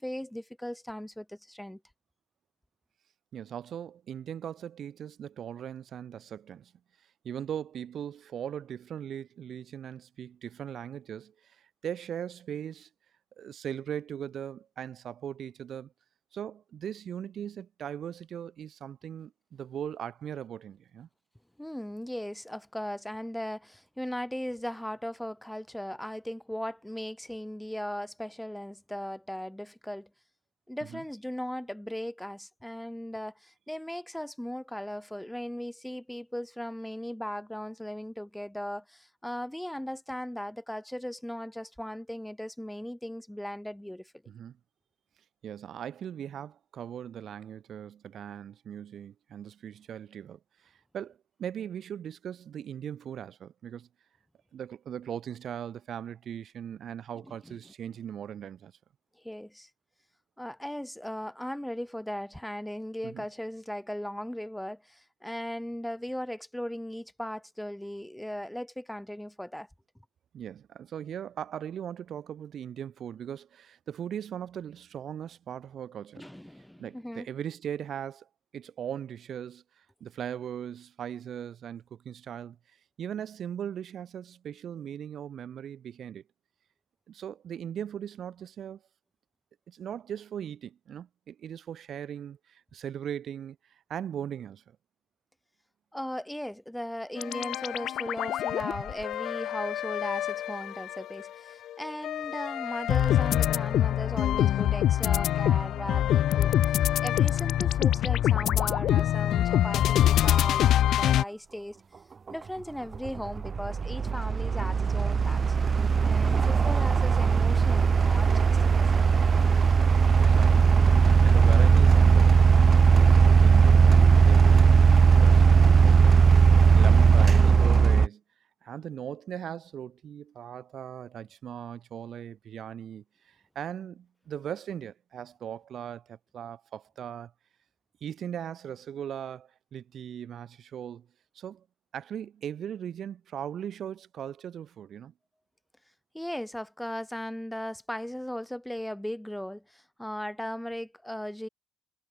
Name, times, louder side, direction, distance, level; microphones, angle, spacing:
voice 1, 0.0-1.8 21.6-30.1 30.7-44.1 57.3-57.4 59.2-59.7 60.4-69.7 76.2-77.3 95.9-106.5 107.0-111.8 112.3-115.6 116.0-119.2 146.1-151.5, left 1 dB, 5° left, 3.1 m, -37 dB
voice 2, 3.3-6.7 7.2-11.3 11.8-12.9 13.4-15.9 16.3-21.1 30.9-31.0 44.3-44.6 45.4-53.9 54.5-58.7 63.0-63.3 70.3-76.3 76.8-78.3 78.5-82.6 83.0-86.2 87.1-88.8 89.7-94.6 119.9-123.9 124.2-128.2 128.6-137.3 138.0-141.1 141.3-141.6 141.9-145.1, right 9 dB, 65° right, 4.7 m, -39 dB
sound 1, 97.2-101.3 101.7-111.2, left 12 dB, 75° left, 0.9 m, -25 dB
sound 2, 112.3-112.4 112.9-128.1, right 5 dB, 40° right, 0.4 m, -19 dB
cardioid pair, 90°, 0 cm